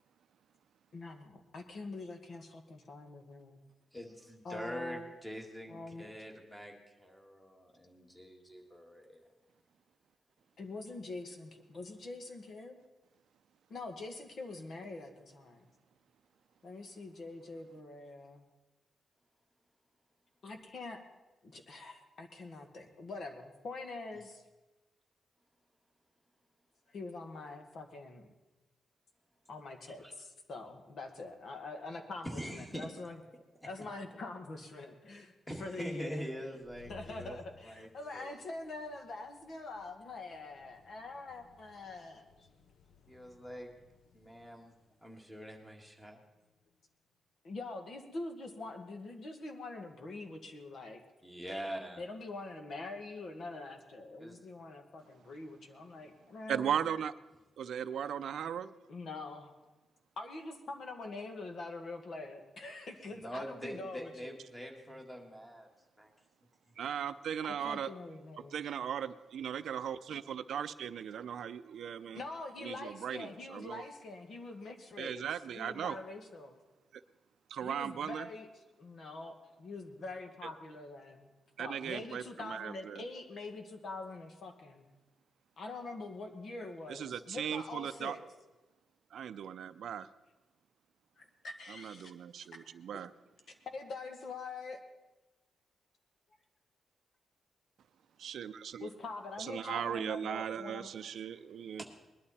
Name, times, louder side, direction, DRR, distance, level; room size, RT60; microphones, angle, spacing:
voice 1, 0.9-3.6 4.4-5.1 5.7-6.1 10.6-12.8 13.7-15.7 16.6-18.4 20.4-21.0 21.4-24.4 26.9-28.3 29.5-33.2 33.6-36.3 36.9-42.2 47.4-51.0 52.0-56.8 58.9-59.5 60.2-64.3 67.4-68.5 72.1-75.3 75.5-76.6 77.6-78.5 78.8-81.3 81.6-84.8 85.6-88.2 91.2-92.5 93.6-94.8 98.8-100.9, left 3 dB, 55° left, 5 dB, 1.7 m, -44 dB
voice 2, 3.9-9.2 30.0-30.1 32.2-32.9 35.5-37.4 37.6-38.3 43.1-43.7 44.1-44.7 45.0-46.2 51.2-52.0 54.2-54.4 63.1-65.7 66.0-66.1 101.2-101.3 101.6-101.8, equal, 10° left, 1 dB, 2.0 m, -44 dB
sound 1, 36.5-46.9, left 5 dB, 75° left, 1.2 m, -61 dB
voice 3, 56.5-57.1 57.6-58.7 66.8-67.9 68.5-72.2 72.6-73.8 75.0-76.0 77.5-78.3 80.4-80.5 81.6-83.0 86.9-88.2 89.1-90.1 91.7-93.1 98.2-98.9 99.4-101.8, right 8 dB, 75° right, 12 dB, 0.5 m, -38 dB
20.5 x 12.0 x 4.3 m, 1.1 s
wide cardioid pair, 130°, 0 cm